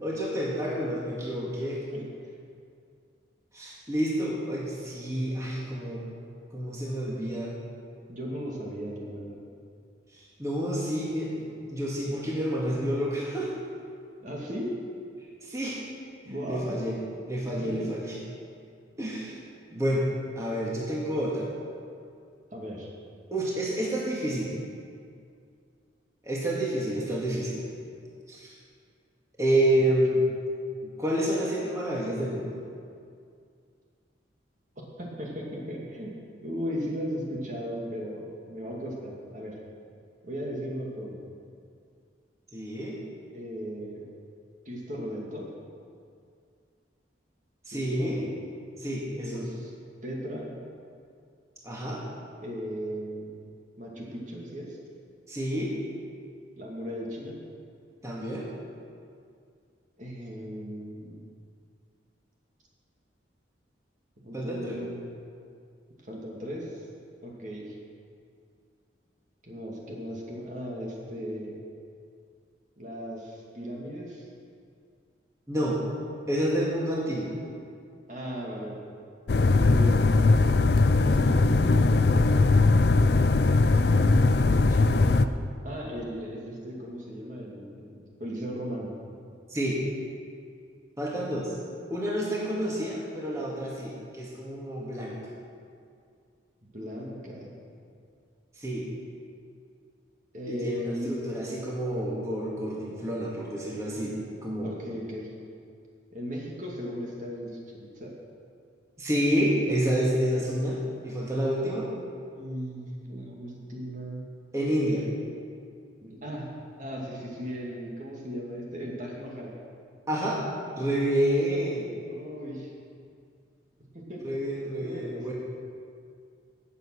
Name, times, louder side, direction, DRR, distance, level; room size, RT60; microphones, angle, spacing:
voice 1, 0.0-1.8 3.5-6.0 6.5-7.5 10.1-13.5 15.4-15.8 16.5-16.9 17.3-18.1 19.0-19.4 19.7-20.1 20.4-21.5 23.3-24.5 26.2-27.6 28.3-28.5 29.4-30.2 30.8-32.6 42.5-42.9 47.7-48.2 48.8-49.5 51.6-52.0 55.3-55.8 58.0-58.5 64.3-64.8 75.5-75.8 76.3-77.4 89.5-89.8 91.0-91.6 91.9-95.2 98.6-98.9 100.5-104.2 104.4-104.8 109.0-110.8 111.0-111.9 114.5-115.1 120.1-120.4 120.8-121.9 124.2-125.3, right 1 dB, 15° right, -5 dB, 2.0 m, -29 dB
voice 2, 8.1-9.4 14.2-14.8 16.2-16.8 17.6-17.9 22.5-22.9 35.0-36.2 36.4-39.6 40.2-41.2 43.3-44.0 44.7-45.5 47.7-48.3 49.1-49.7 50.0-50.5 52.4-53.3 53.8-54.8 56.5-57.4 60.0-61.2 64.2-65.0 66.0-66.9 67.2-67.8 69.4-71.6 72.8-74.3 78.1-78.8 79.4-80.0 80.7-82.5 84.0-85.3 85.6-88.9 96.7-97.5 100.3-101.1 104.6-105.3 106.1-108.1 112.3-114.3 116.0-116.5 116.8-119.5 122.0-122.7 123.9-124.4 124.8-125.2, equal, 40° right, -3 dB, 2.1 m, -37 dB
sound 1, 79.3-85.3, left 3 dB, 60° left, 0.5 m, -20 dB
17.5 x 7.4 x 6.2 m, 2.3 s
head